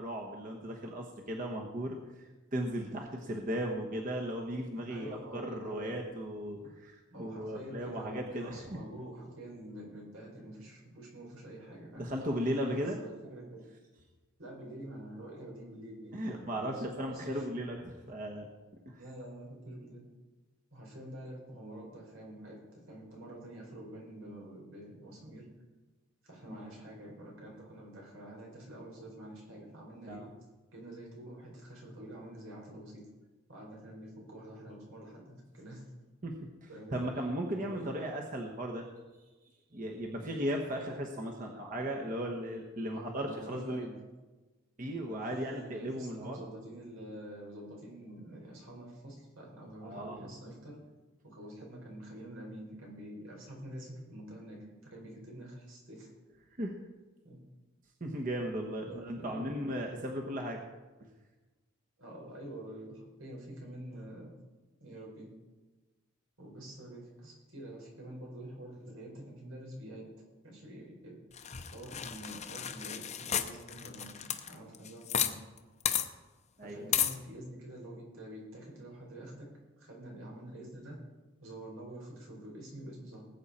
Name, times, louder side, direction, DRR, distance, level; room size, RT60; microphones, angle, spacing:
voice 1, 0.0-8.8 12.0-13.0 16.1-18.5 18.9-19.0 26.5-26.6 30.1-30.3 36.2-38.9 39.7-43.9 44.8-46.4 49.8-50.3 56.6-56.7 58.0-60.6 76.6-76.9, equal, 40° right, 0 dB, 1.3 m, -36 dB
voice 2, 4.9-5.9 7.1-12.0 12.8-13.6 14.4-17.5 19.0-20.0 20.7-25.4 26.2-30.2 30.7-33.0 33.5-35.8 36.7-37.9 40.2-40.4 42.9-43.9 45.1-50.8 51.2-54.6 54.9-56.1 57.2-57.4 58.9-59.4 62.0-64.3 64.8-65.3 66.4-70.1 70.4-71.2 71.7-75.3 76.6-79.5 79.8-81.0 81.4-83.3, right 1 dB, 85° right, -2 dB, 5.0 m, -47 dB
sound 1, 71.4-75.3 75.6-75.7 75.9-76.1 76.9-77.2, left 9 dB, 35° left, 0.7 m, -33 dB
20.0 x 8.4 x 4.3 m, 1.2 s
head